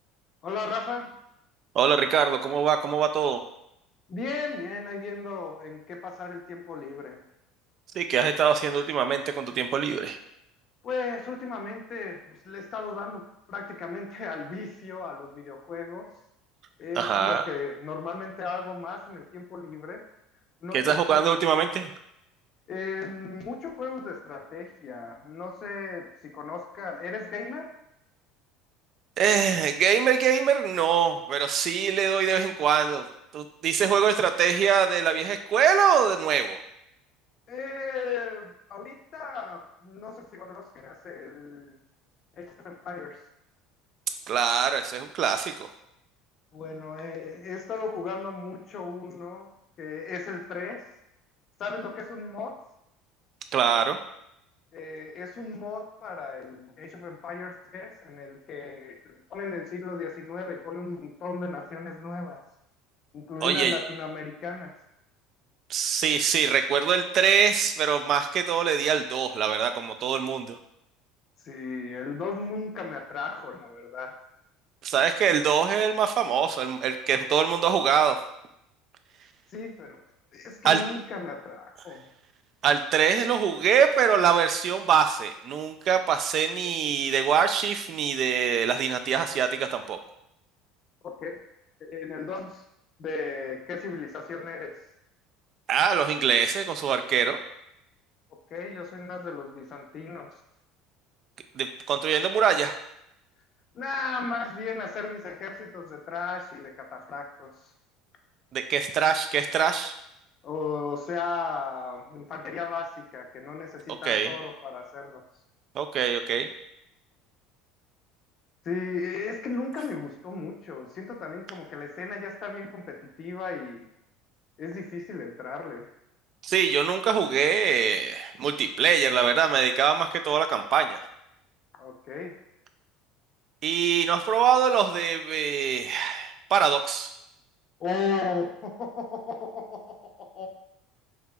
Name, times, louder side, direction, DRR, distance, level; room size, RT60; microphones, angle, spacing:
voice 1, 0.4-1.1 4.1-7.2 10.8-13.2 13.5-16.1 16.8-20.0 20.6-21.3 22.7-26.1 26.3-27.7 37.5-41.8 42.3-43.2 46.5-49.5 49.8-50.8 51.6-52.6 54.7-59.0 59.3-62.4 63.1-64.8 71.4-74.1 79.5-80.0 80.3-82.1 91.2-91.4 91.8-92.6 93.0-94.8 98.5-100.3 103.7-107.5 110.4-115.2 118.6-123.9 124.6-125.9 131.8-132.3 137.8-140.5, left 4 dB, 35° left, 3 dB, 0.7 m, -35 dB
voice 2, 1.8-3.4 8.0-10.2 17.0-17.5 20.7-21.9 29.2-33.1 33.3-36.6 44.3-45.5 53.5-54.0 63.4-63.8 65.7-70.6 74.8-78.2 80.6-80.8 82.6-90.0 95.7-97.4 101.6-102.8 108.5-109.9 113.9-114.3 115.8-116.5 126.4-131.0 133.6-137.1, right 7 dB, 40° right, 8 dB, 0.3 m, -24 dB
5.8 x 2.8 x 2.3 m, 0.78 s
cardioid pair, 155°, 0 cm